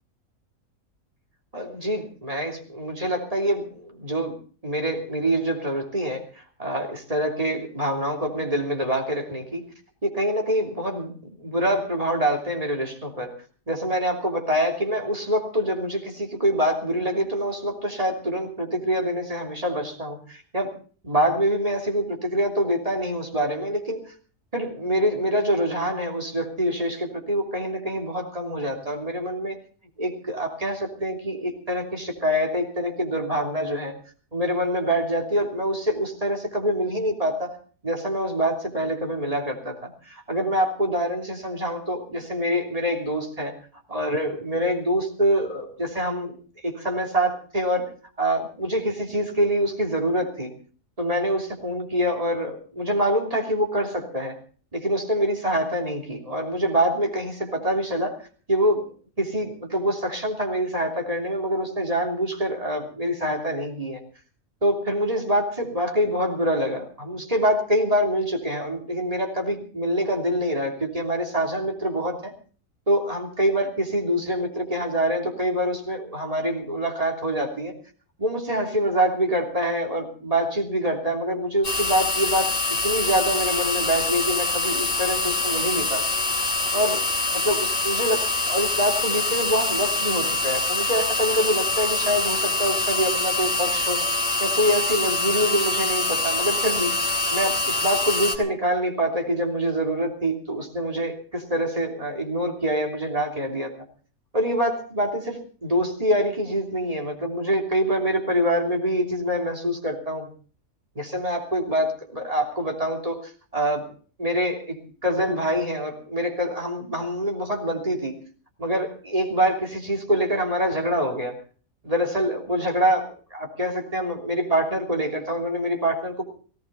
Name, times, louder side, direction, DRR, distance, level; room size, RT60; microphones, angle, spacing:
voice 1, 1.5-4.3 4.6-6.2 6.6-9.6 10.0-11.1 11.4-13.3 13.7-20.7 21.0-24.0 24.5-29.6 30.0-33.9 34.3-37.6 37.8-43.5 43.9-46.3 46.6-47.9 48.2-50.5 51.0-54.3 54.7-58.2 58.5-58.9 59.2-64.0 64.6-72.3 72.9-77.7 78.2-82.5 82.8-86.0 86.7-87.0 87.4-94.0 94.4-103.7 104.3-110.3 110.9-113.9 114.2-114.8 115.0-118.1 118.6-121.4 121.8-126.2, equal, 25° right, 1 dB, 3.3 m, -25 dB
sound 1, 81.6-98.4, left 2 dB, 60° left, 3.0 m, -25 dB
18.5 x 17.0 x 4.1 m, 0.40 s
omnidirectional pair, 1.5 m